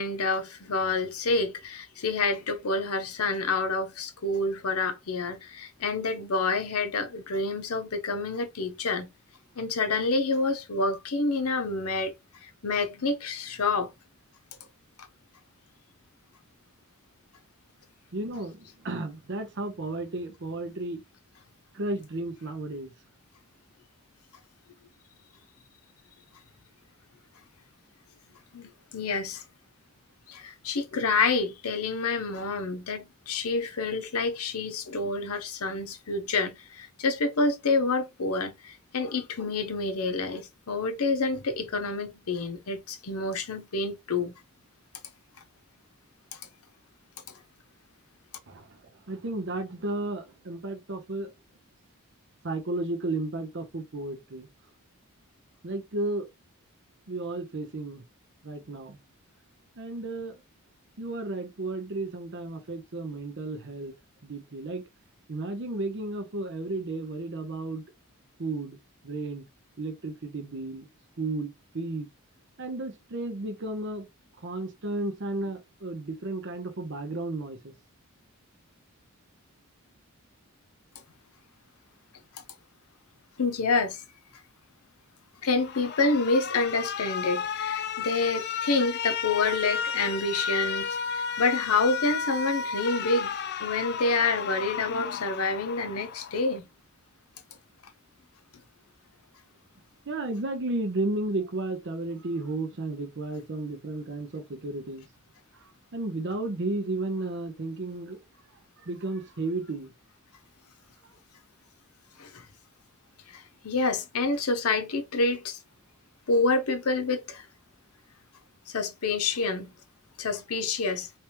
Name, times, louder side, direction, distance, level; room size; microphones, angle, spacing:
voice 1, 0.0-9.1 9.6-12.1 12.4-13.9 28.5-29.4 30.3-44.3 83.4-84.1 85.4-96.7 112.2-112.4 113.3-115.6 116.3-117.5 118.7-119.7 120.2-121.1, left 3 dB, 80° left, 0.8 m, -28 dB
voice 2, 18.1-21.0 21.7-22.9 48.5-51.3 52.4-54.5 55.6-56.3 57.1-58.0 58.4-59.0 59.8-60.4 61.0-63.9 64.2-64.8 65.3-67.8 68.4-68.8 69.0-69.4 69.8-70.9 71.2-72.1 72.6-74.1 74.4-77.7 100.1-105.1 105.6-108.2 108.8-109.9, right 2 dB, 55° right, 0.7 m, -33 dB
Alarm, 85.6-96.6, left 6 dB, 45° left, 0.4 m, -33 dB
3.4 x 3.0 x 2.9 m
head